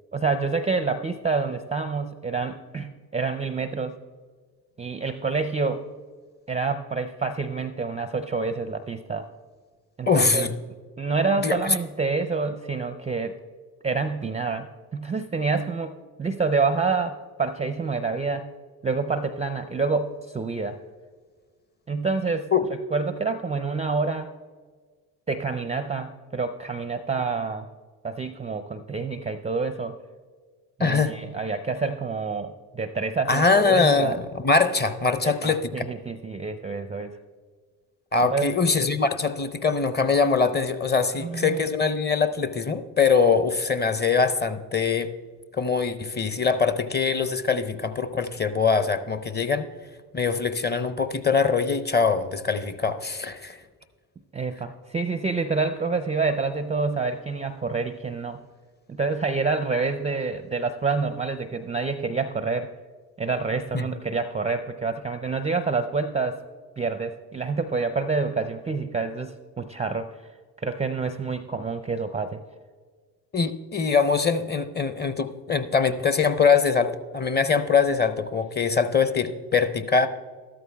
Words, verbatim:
O sea, yo sé que la pista donde estábamos eran, eran mil metros y el colegio era por ahí fácilmente unas ocho veces la pista. Uf, Entonces, no era Dios. solamente eso, sino que era empinada. Entonces tenías como, listo, de bajada, parchadísimo de la vida, luego parte plana y luego subida. Entonces, recuerdo que era como en una hora de caminata, pero caminata así como con técnica y todo eso. Y había que hacer como de tres a cinco vueltas. Ah, marcha, marcha Epa, sí, atlética. sí, sí, sí, eso, eso, eso. Ah, ok. Entonces, Uy, si soy marcha atlética, a mí nunca me llamó la atención. O sea, sí sé que es una línea del atletismo, pero uf, se me hace bastante como difícil. Aparte que los descalifican por cualquier boda. O sea, como que llegan, medio flexionan un poquito la rodilla y chao, descalificado. epa, sí, sí, sí, literal, el profe se iba detrás de todo, saber quién iba a correr y quién no. Entonces ahí era al revés de, de las pruebas normales, de que nadie quería correr. Era al revés, todo el mundo quería correr, porque básicamente no llegas a las vueltas, pierdes. Y la gente podía perder educación física, eso es muy charro. Creo que no es muy común que eso pase. Y, y digamos, en, en, en, en tu, en- también te hacían pruebas de salto. A mí me hacían pruebas de salto, como que salto verti- vertical.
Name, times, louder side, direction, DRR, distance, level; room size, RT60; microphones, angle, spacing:
voice 1, 0.1-4.0 4.8-5.8 6.5-9.3 10.0-10.5 11.0-13.4 13.8-18.5 18.8-20.8 21.9-22.5 22.9-24.3 25.3-27.7 28.0-30.0 30.8-34.2 35.2-37.2 38.3-38.5 41.2-41.6 54.3-58.4 58.9-62.7 63.2-66.4 66.8-70.3 70.6-72.4, right 4 dB, 15° right, 10 dB, 0.4 m, -27 dB
voice 2, 10.1-10.5 11.4-11.7 22.5-22.7 30.8-31.1 33.3-35.8 38.1-45.1 45.5-49.7 50.1-53.6 63.7-63.9 73.3-80.1, left 5 dB, 20° left, 11 dB, 0.7 m, -23 dB
13.5 x 12.5 x 2.3 m, 1.5 s
hypercardioid pair, 60°, 49 cm